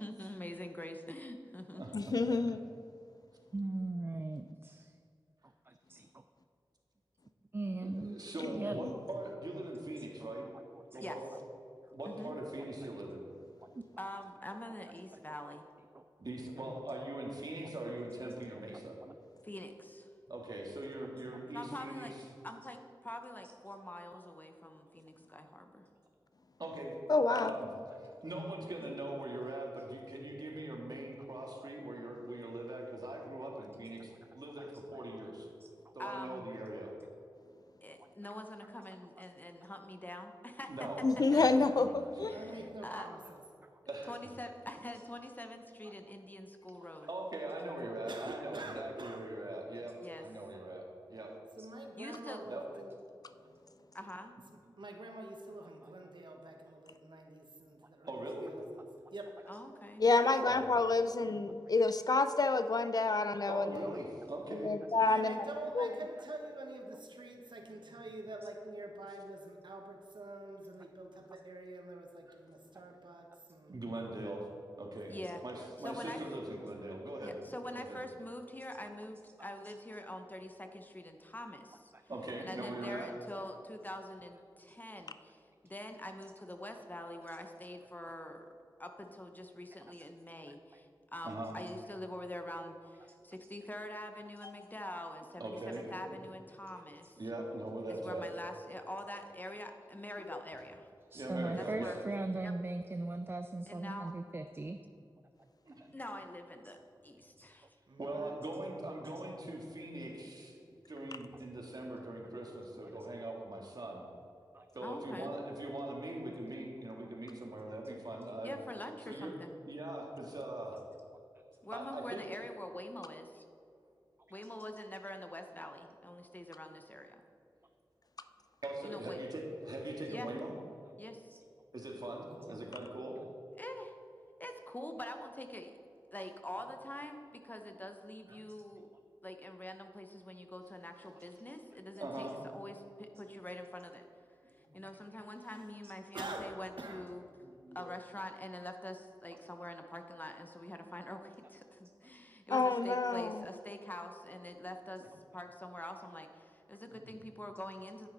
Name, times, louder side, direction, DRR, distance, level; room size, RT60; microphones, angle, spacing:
voice 1, 0.0-2.1 11.0-11.2 12.0-12.4 14.0-15.7 19.4-20.1 21.5-22.1 22.4-25.9 28.8-29.0 36.0-36.5 37.8-40.9 41.3-41.5 42.3-43.1 44.1-47.1 50.0-50.3 52.0-52.4 53.9-54.3 59.5-60.0 75.1-75.4 75.8-76.2 77.2-81.9 82.4-88.5 88.8-97.2 97.9-100.9 101.5-102.0 102.4-102.5 103.7-104.1 105.9-106.8 107.0-107.8 114.8-115.4 118.4-119.6 121.6-123.4 124.3-127.2 128.8-129.2 130.1-130.3 131.0-131.4 133.6-133.9 134.4-135.7 136.1-138.9 139.2-142.3 142.5-144.1 144.7-147.2 147.7-158.1, left 1 dB, 20° left, 5 dB, 0.9 m, -46 dB
voice 2, 1.9-2.6 8.8-8.9 27.1-27.5 41.0-42.4 60.0-63.9 64.5-65.5 65.7-65.9 100.3-100.4 152.5-153.5, left 3 dB, 50° left, 11 dB, 0.5 m, -29 dB
voice 3, 3.5-4.8 5.7-6.1 7.5-8.2 8.5-8.8 10.9-11.0 13.6-13.8 15.9-16.0 18.8-19.1 35.6-35.9 49.5-49.6 90.5-90.6 101.1-104.8 107.4-107.5 114.5-114.7, right 2 dB, 30° right, 8 dB, 0.4 m, -39 dB
voice 4, 7.8-10.5 10.9-11.3 11.9-13.2 16.2-19.0 20.3-22.2 26.6-27.0 27.3-27.7 28.0-35.5 36.0-36.9 40.7-42.6 43.9-44.1 47.1-50.8 51.1-51.3 52.5-52.6 54.7-54.8 58.1-58.5 60.2-60.6 61.2-61.4 63.5-64.8 67.6-67.9 73.7-74.5 74.8-75.1 75.4-77.4 77.7-78.0 82.1-83.2 91.2-91.6 95.4-96.2 97.2-98.3 101.1-102.0 105.0-105.1 105.6-105.8 108.0-110.6 110.9-114.1 114.7-118.6 119.1-119.3 119.6-120.8 121.7-122.3 128.6-130.5 131.7-133.2 138.2-138.4 142.0-142.3 144.5-144.8 147.3-147.8 156.9-157.2, right 1 dB, 50° right, 0 dB, 1.9 m, -42 dB
voice 5, 42.3-43.4 48.1-49.2 51.6-52.9 54.8-58.2 58.5-58.8 59.1-59.4 65.0-73.8 75.1-76.1 107.9-108.3 132.4-132.6 146.1-146.5 146.8-147.0, right 2 dB, 70° right, 3 dB, 1.3 m, -47 dB
10.0 x 9.8 x 4.1 m, 2.6 s
wide cardioid pair, 70°, 8 cm